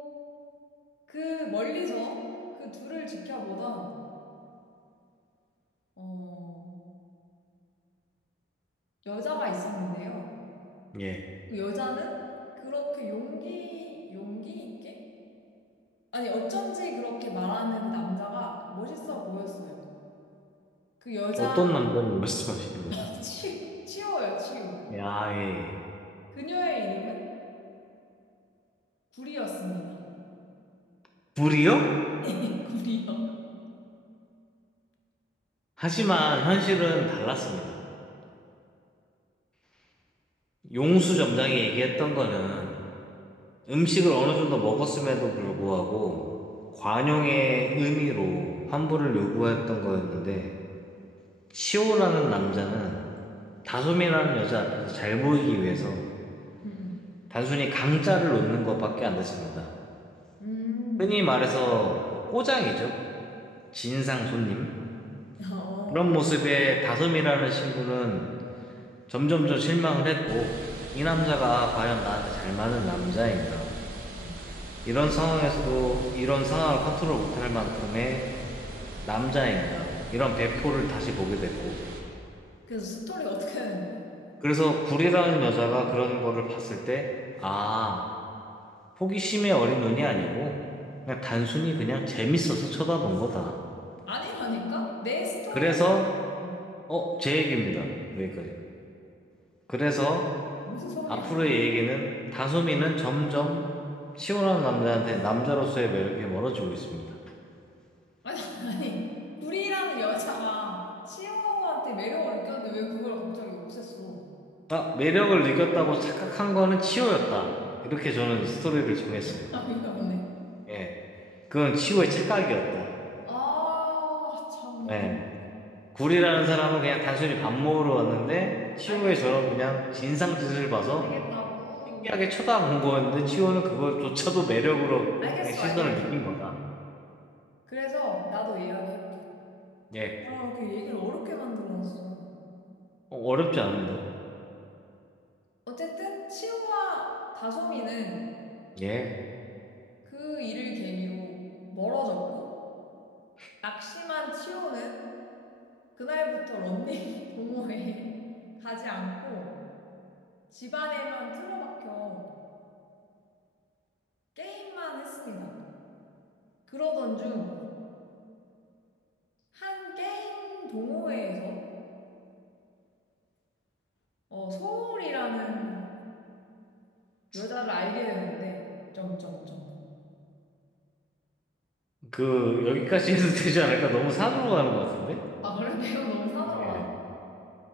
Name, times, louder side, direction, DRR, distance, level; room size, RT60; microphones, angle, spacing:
voice 1, 1.1-2.3 2.6-3.9 6.0-6.8 9.1-10.4 11.5-12.2 12.6-15.0 16.1-19.9 21.0-21.8 22.9-24.9 26.4-27.3 29.1-30.0 32.2-33.3 56.6-57.1 60.4-61.2 65.4-66.1 74.2-74.5 82.7-84.1 94.1-95.9 96.4-96.6 100.7-101.4 108.2-109.1 109.4-114.3 119.3-120.3 123.2-125.1 125.4-125.5 128.9-129.2 131.0-132.2 135.2-136.1 137.7-139.1 140.2-142.3 145.7-148.3 150.1-152.5 153.6-155.0 156.0-158.2 158.6-159.6 160.5-162.3 164.4-165.6 166.7-167.7 169.5-171.6 174.3-175.9 177.3-178.7 178.9-179.8 185.4-186.9, left 2 dB, 65° left, 2 dB, 0.9 m, -33 dB
voice 2, 21.4-22.9 24.9-25.8 31.4-31.9 35.8-37.7 40.7-42.8 43.7-46.3 46.7-50.5 51.5-53.0 53.6-56.0 57.3-59.7 61.0-62.0 62.3-62.9 63.7-64.7 65.9-68.3 69.1-70.6 70.9-73.7 74.9-78.2 79.1-81.8 84.4-87.1 87.4-88.1 89.0-90.6 91.1-93.6 95.6-96.1 96.9-98.5 99.7-100.3 101.1-103.6 104.2-107.0 114.7-117.5 117.8-119.5 120.7-120.9 121.5-122.9 124.9-125.2 125.9-131.1 132.0-135.1 135.4-136.5 139.9-140.2 143.1-144.0 148.8-149.1 153.4-153.5 177.3-177.4 182.1-185.2 186.6-186.8, equal, 5° left, 1 dB, 0.4 m, -26 dB
sound 1, 70.3-82.0, right 1 dB, 50° right, 0.9 m, -38 dB
9.2 x 8.9 x 3.1 m, 2.6 s
head